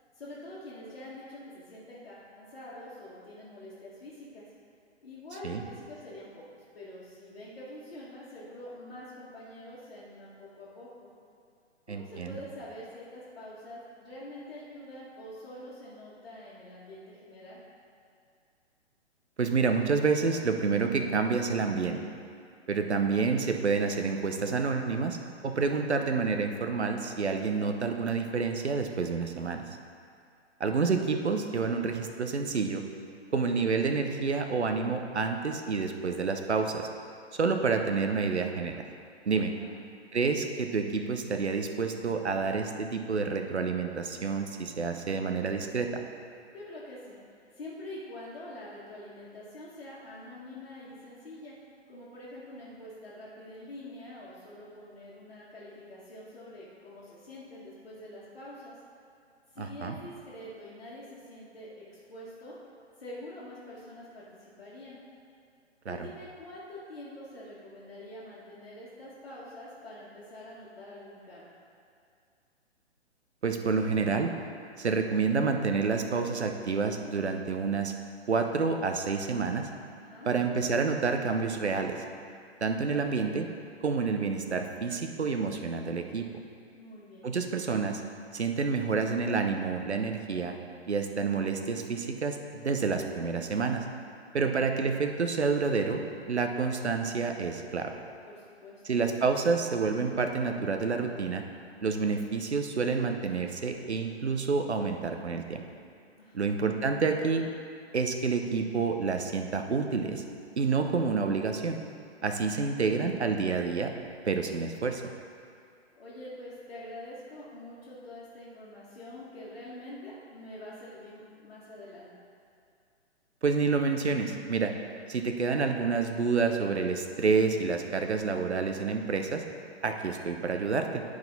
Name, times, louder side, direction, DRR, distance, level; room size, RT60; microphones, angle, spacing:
voice 1, 0.1-4.5 5.0-11.1 11.9-17.6 39.5-39.7 46.5-51.6 51.9-58.8 59.5-62.6 63.0-65.0 65.9-71.5 80.0-80.3 86.7-87.3 94.3-94.5 98.2-98.8 106.2-106.5 115.9-122.1, left 1 dB, 55° left, -9 dB, 1.6 m, -46 dB
voice 2, 11.9-12.4 19.4-22.0 22.7-25.2 25.4-29.6 30.6-32.8 33.3-36.9 37.3-38.8 39.3-39.5 40.1-45.9 59.6-59.9 65.8-66.0 73.4-74.3 74.8-77.9 78.3-79.7 80.3-82.0 82.6-83.5 83.8-86.3 87.2-88.0 88.3-90.5 90.9-93.8 94.3-96.0 96.3-97.9 98.8-101.4 101.8-105.6 106.3-107.4 107.9-110.2 110.6-111.8 112.2-113.9 114.2-115.0 123.4-124.7 125.1-129.4 129.8-131.0, right 4 dB, 70° right, 5 dB, 0.8 m, -28 dB
10.5 x 4.8 x 4.1 m, 2.3 s
figure-of-eight pair, 130°, 35 cm